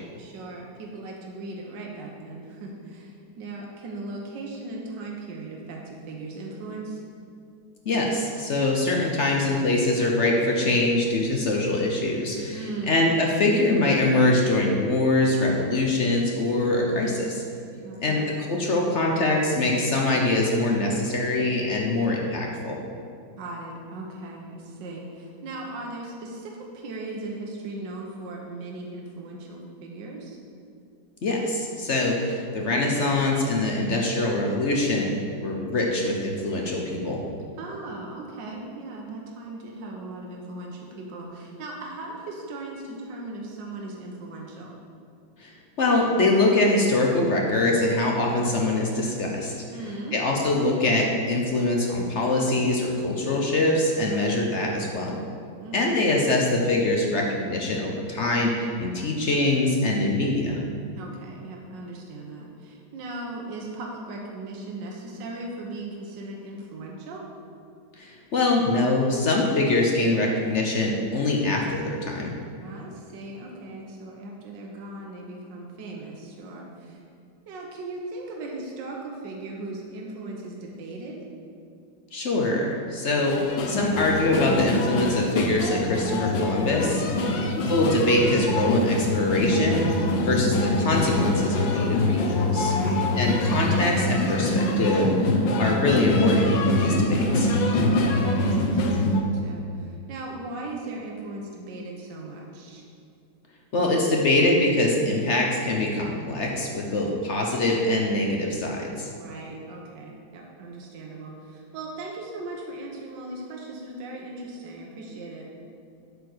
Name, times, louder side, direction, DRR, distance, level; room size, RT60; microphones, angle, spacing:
voice 1, 0.2-7.0 12.5-13.0 17.8-18.3 23.4-30.4 37.6-44.7 49.7-50.2 54.0-54.4 55.6-55.9 61.0-67.3 72.6-77.0 77.5-81.2 87.1-87.5 92.6-93.1 97.6-102.8 109.2-115.5, right 2 dB, 70° right, -1 dB, 1.6 m, -38 dB
voice 2, 7.8-17.4 18.0-22.8 31.2-35.1 35.4-37.2 45.4-45.5 45.8-49.6 50.1-55.2 55.7-60.6 68.0-72.3 82.1-87.0 87.7-92.7 93.2-97.5 103.7-109.1, left 2 dB, 50° left, 0 dB, 0.8 m, -23 dB
sound 1, 83.3-99.2, left 1 dB, 70° left, 1.4 m, -24 dB
8.1 x 4.9 x 6.3 m, 2.4 s
omnidirectional pair, 2.1 m